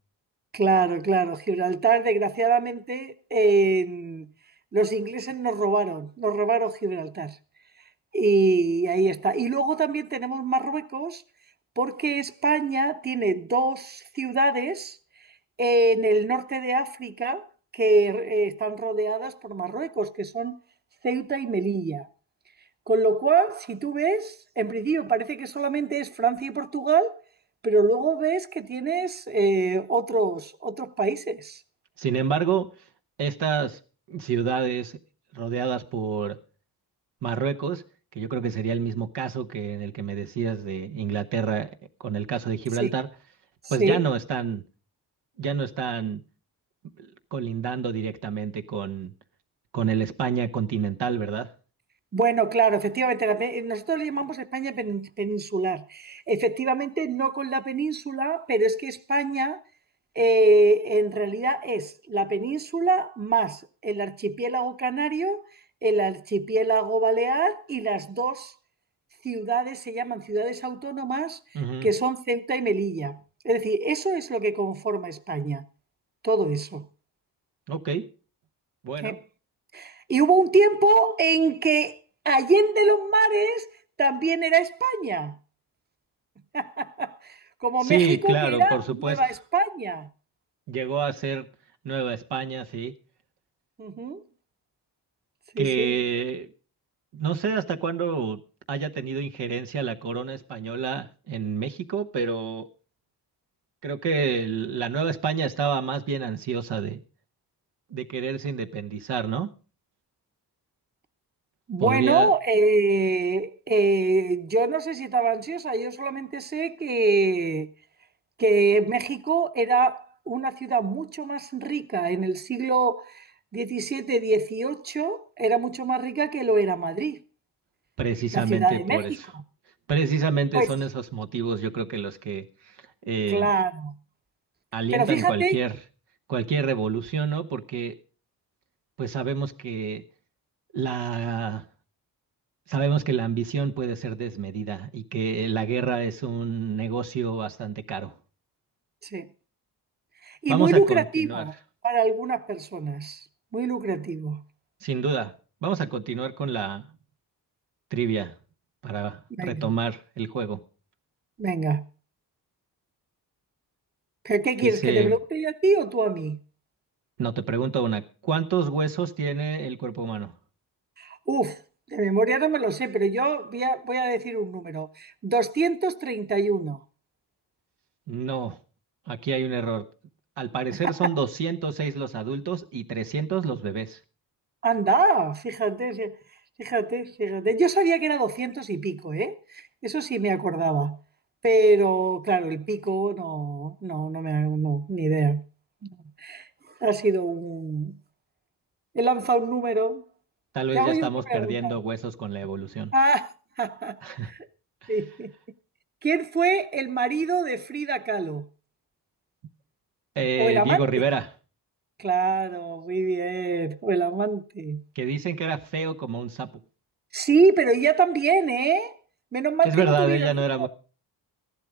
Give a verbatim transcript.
Claro, claro, Gibraltar, desgraciadamente, en los ingleses nos robaron, nos robaron Gibraltar. Y ahí está. Y luego también tenemos Marruecos, porque España tiene dos ciudades en el norte de África que eh, están rodeadas por Marruecos, que son Ceuta y Melilla. Con lo cual, si tú ves, en principio parece que solamente es Francia y Portugal, pero luego ves que tienes eh, otros, otros países. Sin embargo, estas ciudades rodeadas por Marruecos, que yo creo que sería el mismo caso que en el que me decías de Inglaterra eh, con el caso de Sí, Gibraltar, pues ya no sí, están, ya no están colindando directamente con, con el España continental, ¿verdad? bueno, claro, efectivamente, la pe- nosotros le llamamos España pen- peninsular. Efectivamente, no con la península, pero es que España eh, en realidad es la península más el archipiélago canario, el archipiélago balear y las dos ciudades se llaman ciudades autónomas que Ujú. son Ceuta y Melilla. Es decir, eso es lo que conforma España, todo eso. Ok, bueno. ¿Eh? Y hubo un tiempo en que Allende los mares también era España, como Sí, México que claro, era por Nueva supuesto. España. Llegó a ser Nueva España, sí. Ujú. Sí, sí. Que no sé hasta cuándo haya tenido injerencia la corona española en México, pero creo que el- la Nueva España estaba más bien ansiosa de, de quererse independizar, ¿no? Bueno, Podría, eh, eh, yo no sé si estaba ansiosa, yo solamente sé que, que México era una ciudad mucho más rica en el siglo diecisiete dieciocho, era mucho más rica que lo era Madrid, la Ciudad precisamente de por eso. México. Precisamente son Pues esos motivos, yo creo que los que eh, claro. Pero alientan fíjate, cualquier, cualquier revolución, ¿no? Porque pues sabemos que la, sabemos que la ambición puede ser desmedida y que la guerra es un negocio bastante caro. sí, y muy Vamos a continuar, lucrativo para algunas personas, muy lucrativo. sin duda. Vamos a continuar con la trivia para Venga, retomar el juego. venga. ¿Qué, qué quieres? ¿Que te Dice, pregunte yo a ti o tú a mí? no te pregunto una, ¿cuántos huesos tiene el cuerpo humano? Uf, de memoria no me lo sé, pero yo voy a, voy a decir un número. Doscientos treinta y uno. No, aquí hay un error. Al parecer son doscientos seis los adultos y trescientos los bebés. Anda, fíjate, fí- fíjate, fíjate. Yo sabía que era doscientos y pico, ¿eh? Eso sí me acordaba. Pero claro, el pico no, no, no me hago no, ni idea. Ha sido un... He lanzado un número. Tal Te vez ya hago yo una estamos pregunta. perdiendo huesos con la evolución. Ah, sí. ¿Quién fue el marido de Frida Kahlo? ¿O el Eh, Diego amante? Rivera, Claro, muy bien. O el amante. que dicen que era feo como un sapo. Sí, pero ella también, ¿eh? Menos mal Es que no verdad, ella tuvieron no era... mu- hijos.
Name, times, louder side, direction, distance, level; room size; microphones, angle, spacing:
voice 1, 0.5-4.3 4.7-7.4 8.1-11.2 11.8-15.0 15.6-17.5 17.7-20.6 21.0-22.1 22.9-27.2 27.6-31.6 42.8-42.9 43.6-44.0 52.1-59.6 60.2-65.4 65.8-68.5 69.2-71.4 71.8-73.2 73.4-75.6 76.2-76.8 79.0-79.2 79.7-82.0 82.2-83.7 84.0-85.3 86.5-90.1 93.8-94.2 95.5-96.0 111.7-117.7 118.4-123.2 123.5-127.2 128.3-129.0 130.5-130.7 133.3-133.9 134.9-135.6 149.1-149.3 150.3-151.5 151.8-153.2 153.5-154.4 159.4-159.7 161.4-161.8 164.2-166.4 171.0-171.6 171.9-176.8 184.6-186.1 186.6-191.0 191.4-195.4 195.8-196.5 196.8-197.9 198.9-200.0 200.7-201.7 202.9-204.4 204.9-205.3 206.0-208.4 210.4-210.8 212.0-214.8 217.1-218.9 219.3-220.3 220.6-220.7, right 3 dB, 25° right, 0.8 m, -24 dB
voice 2, 32.0-32.7 33.2-33.8 34.1-34.9 35.3-36.4 37.2-37.8 38.1-41.7 42.0-43.1 43.7-44.6 45.4-46.2 47.0-49.1 49.7-51.5 71.5-71.9 77.7-78.0 78.8-79.2 87.8-89.2 90.7-91.5 91.8-92.9 95.6-96.5 97.1-98.4 98.7-102.7 103.8-107.0 107.9-109.5 111.8-112.3 128.0-129.1 129.9-132.4 133.0-133.5 134.7-135.7 136.3-137.9 139.0-140.0 140.7-141.6 142.7-148.1 150.5-151.4 154.8-155.3 155.6-156.9 157.9-158.3 158.8-160.6 164.6-165.1 167.2-170.3 178.1-178.6 179.1-179.8 180.4-184.0 200.5-202.9 204.0-204.3 204.8-204.9 210.2-211.3 214.9-216.5 219.6-220.7, right 6 dB, 80° right, 1.1 m, -27 dB
14.0 x 11.5 x 4.9 m
cardioid pair, 80°, 40 cm